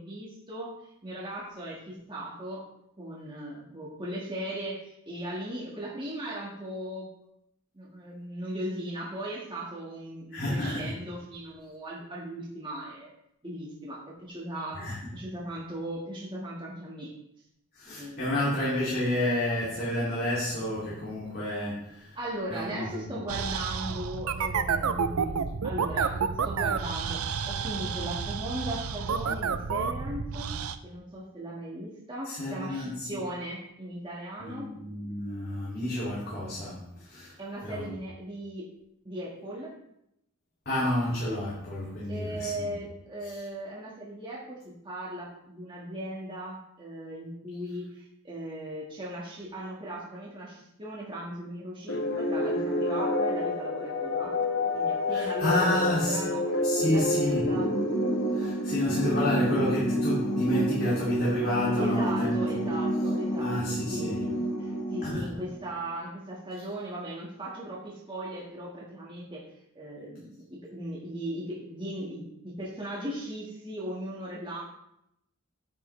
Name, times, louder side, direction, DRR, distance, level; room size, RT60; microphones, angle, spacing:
voice 1, 0.0-2.7 3.0-7.1 7.7-13.1 13.4-17.1 17.9-18.5 22.1-25.3 25.6-27.2 27.4-30.5 30.8-34.7 37.4-38.6 39.0-39.7 42.1-44.6 44.8-54.3 54.7-57.7 61.8-69.4 69.7-74.6, right 1 dB, 20° right, -6 dB, 1.7 m, -38 dB
voice 2, 10.3-11.0 14.7-15.0 17.7-22.2 22.5-23.0 32.2-33.2 34.4-37.4 37.6-38.0 40.7-42.7 43.2-43.4 55.1-56.2 56.6-57.5 58.3-62.6 63.4-64.2 65.0-65.3, left 1 dB, 45° left, -7 dB, 2.6 m, -30 dB
sound 1, 23.3-30.8, right 6 dB, 85° right, 0.5 m, -30 dB
sound 2, 51.9-65.6, left 1 dB, 60° left, 1.2 m, -29 dB
9.2 x 8.7 x 3.3 m, 0.80 s
head